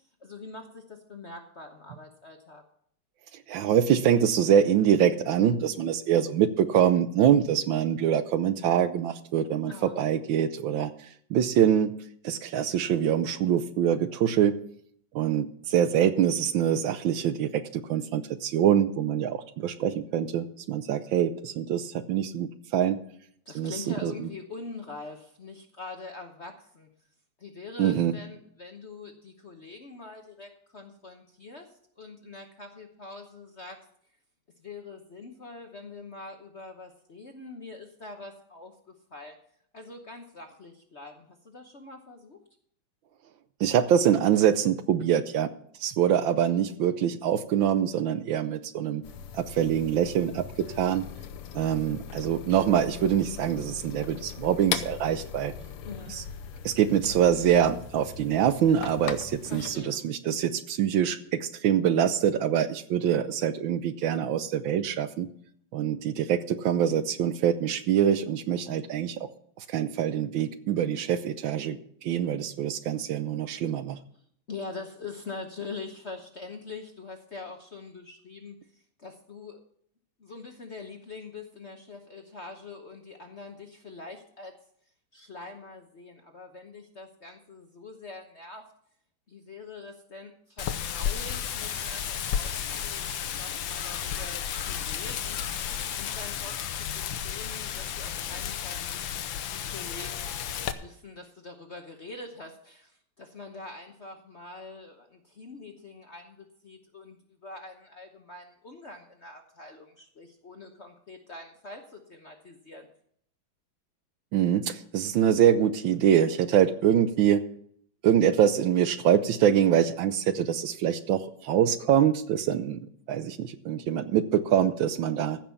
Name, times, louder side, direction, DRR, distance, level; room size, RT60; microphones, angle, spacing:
voice 1, 0.2-2.6 9.7-10.0 23.5-26.9 27.4-31.7 32.0-33.8 34.6-39.4 39.7-42.4 55.8-56.2 59.4-60.0 74.5-79.6 80.2-84.5 85.1-88.6 89.3-95.6 95.9-99.1 99.5-100.3 100.7-107.2 107.4-112.9, left 3 dB, 45° left, 4 dB, 0.9 m, -44 dB
voice 2, 3.5-12.0 12.2-14.6 15.1-23.0 23.5-24.3 27.8-28.1 43.6-45.5 45.8-49.0 49.3-51.0 51.5-55.5 56.1-56.2 56.6-65.3 65.7-69.3 69.6-74.0 114.3-117.4 118.0-122.8 123.1-125.4, right 9 dB, 70° right, 12 dB, 1.3 m, -24 dB
sound 1, 49.0-59.7, left 8 dB, 85° left, 1.8 m, -39 dB
Wind, 90.6-100.7, left 9 dB, 70° left, 1.5 m, -33 dB
sound 2, 91.2-96.0, equal, 45° right, 3.8 m, -47 dB
15.0 x 6.1 x 7.0 m, 0.65 s
omnidirectional pair, 2.4 m